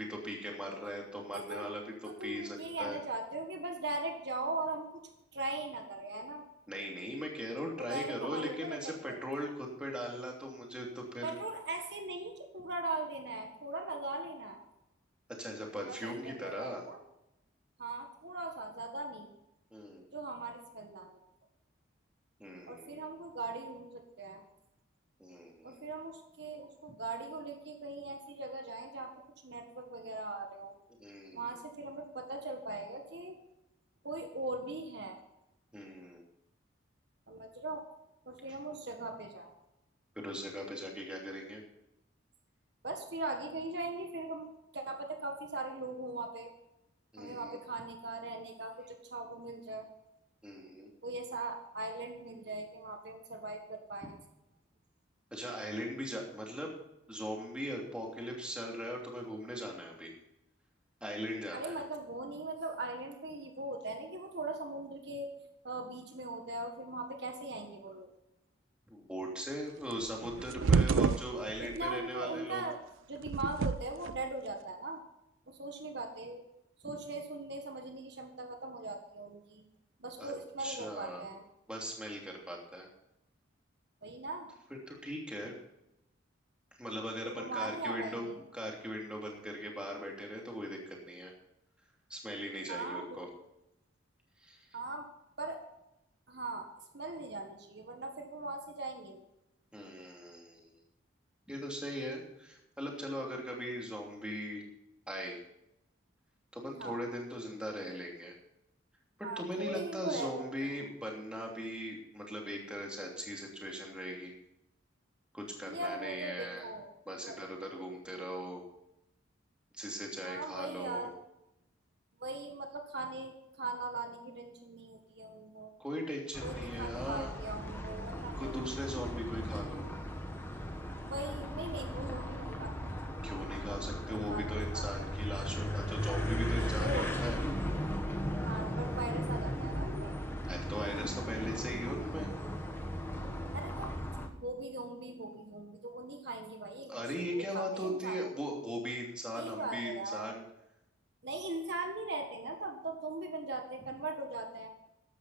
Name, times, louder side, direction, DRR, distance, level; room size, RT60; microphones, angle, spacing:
voice 1, 0.0-3.0 6.7-11.2 15.4-16.9 19.7-20.0 22.4-23.0 25.2-25.9 31.0-31.5 35.7-36.2 40.1-41.6 47.1-47.6 50.4-50.9 55.3-56.7 57.1-60.1 61.0-61.8 68.9-72.6 80.2-80.3 80.6-81.3 81.7-82.9 84.9-85.5 86.8-88.3 88.5-91.3 92.1-93.3 94.4-94.7 99.7-100.8 101.5-104.6 105.1-105.4 106.5-108.3 109.2-114.3 115.3-116.7 117.1-118.6 119.7-121.1 125.8-127.3 128.4-129.9 133.2-137.4 140.5-142.3 146.9-150.4, equal, 5° right, -1 dB, 3.0 m, -40 dB
voice 2, 1.3-1.7 2.0-6.4 7.8-9.3 11.2-14.6 15.7-17.0 17.8-19.3 20.1-21.2 22.7-24.4 25.6-29.1 29.4-30.7 31.3-33.4 34.0-35.2 37.3-37.8 38.2-39.5 42.8-44.5 44.7-46.5 47.2-49.9 51.0-54.2 61.5-65.3 65.6-68.1 71.6-72.8 73.1-75.0 75.5-76.4 76.8-79.6 80.0-81.4 84.0-84.5 87.2-88.4 92.7-93.2 94.7-95.1 95.4-95.6 96.3-96.7 96.9-99.2 106.7-107.0 109.2-110.7 115.6-116.9 117.3-117.4 120.2-121.1 122.2-125.7 126.4-128.6 131.0-132.9 134.1-135.1 136.5-137.1 138.4-140.2 143.5-143.9 144.3-148.3 149.3-150.2 151.2-154.7, right 2 dB, 55° right, 4 dB, 1.6 m, -40 dB
sound 1, 69.9-71.9 73.2-74.2, right 5 dB, 80° right, 0.4 m, -29 dB
sound 2, 126.3-144.3, equal, 10° left, 1.3 m, -37 dB
14.5 x 11.5 x 4.3 m, 0.86 s
head